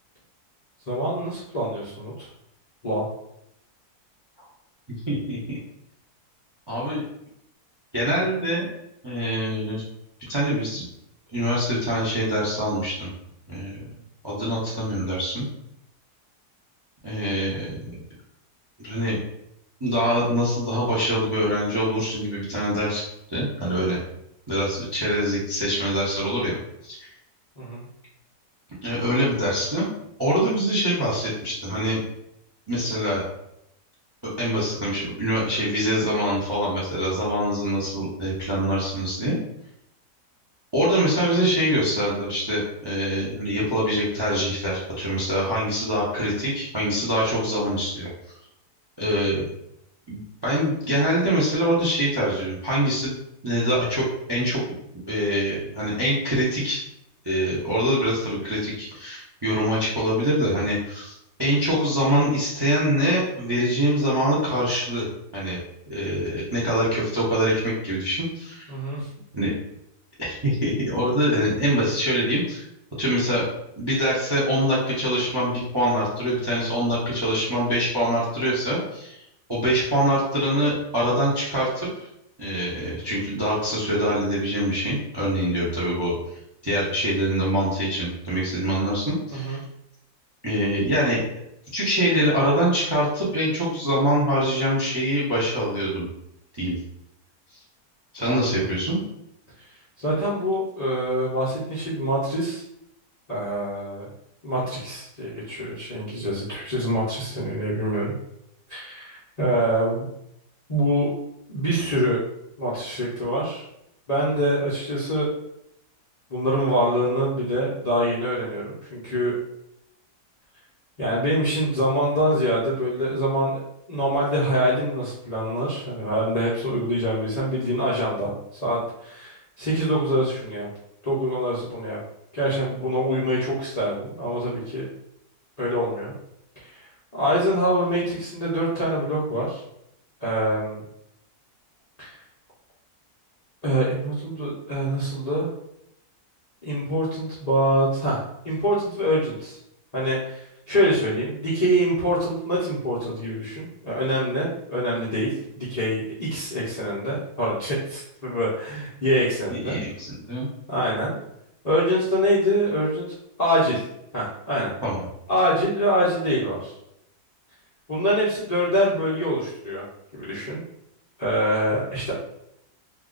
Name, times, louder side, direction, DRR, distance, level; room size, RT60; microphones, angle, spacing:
voice 1, 0.9-2.3 2.8-3.1 27.6-27.9 68.7-69.1 89.3-89.6 98.2-98.7 100.0-102.6 103.3-104.1 104.4-108.1 108.7-110.1 110.7-111.1 111.5-112.2 112.6-113.6 114.1-115.3 116.3-119.3 121.0-123.6 123.9-130.7 131.0-132.0 132.3-134.8 135.6-136.1 136.6-139.6 140.2-140.8 142.0-142.2 143.6-145.5 146.6-149.6 149.9-159.8 160.7-161.2 161.6-163.1 163.4-163.8 164.1-164.7 165.3-166.7 167.9-169.9 170.1-170.6 171.2-172.1, equal, 45° left, -9 dB, 0.5 m, -25 dB
voice 2, 5.1-5.6 6.7-7.0 7.9-8.7 9.0-9.8 10.3-10.9 11.3-13.1 13.5-13.9 14.2-15.4 17.0-17.9 18.8-19.2 19.8-23.0 23.3-24.0 24.5-26.6 26.8-27.1 28.8-29.9 30.2-32.0 32.7-33.2 34.2-39.4 40.7-48.1 49.0-49.4 50.1-53.1 53.4-54.0 54.3-54.6 55.1-56.8 57.2-61.1 61.4-65.1 65.3-65.6 65.9-68.7 69.3-69.5 70.2-72.6 73.0-73.4 73.8-79.2 79.5-82.1 82.4-86.1 86.6-89.6 90.4-91.2 91.7-96.1 96.5-96.8 98.1-99.0 159.5-160.5 164.8-165.1, equal, 30° right, -6 dB, 0.4 m, -24 dB
2.7 x 2.4 x 3.7 m, 0.80 s
omnidirectional pair, 1.7 m